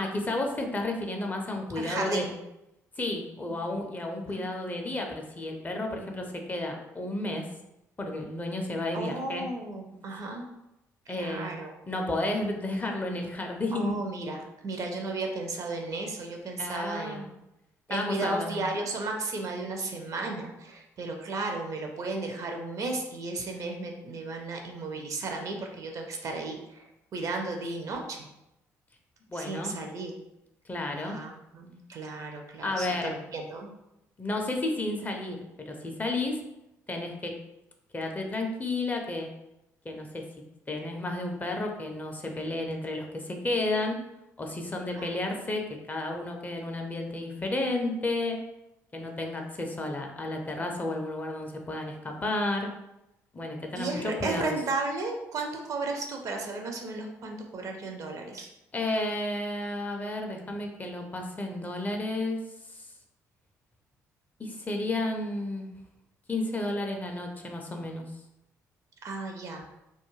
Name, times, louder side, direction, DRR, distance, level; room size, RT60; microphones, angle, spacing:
voice 1, 0.0-2.3 3.0-7.5 8.0-9.4 11.1-11.5 11.9-14.0 16.6-17.3 17.9-18.6 29.3-29.7 30.7-31.2 32.6-33.1 34.2-35.4 35.7-36.4 36.9-37.3 37.9-39.3 39.8-40.2 40.7-44.0 44.4-48.4 48.9-52.7 53.3-54.6 58.7-62.4 62.7-62.9 64.4-65.7 66.3-68.1, left 2 dB, 20° left, 2 dB, 0.4 m, -32 dB
voice 2, 1.8-2.3 4.3-4.5 8.9-10.5 11.1-11.7 13.7-17.3 17.9-28.3 29.3-30.1 30.9-33.7 44.9-45.2 53.8-58.5 69.0-69.6, right 3 dB, 40° right, 3 dB, 0.4 m, -34 dB
2.3 x 2.1 x 3.0 m, 0.90 s
figure-of-eight pair, 45°, 8 cm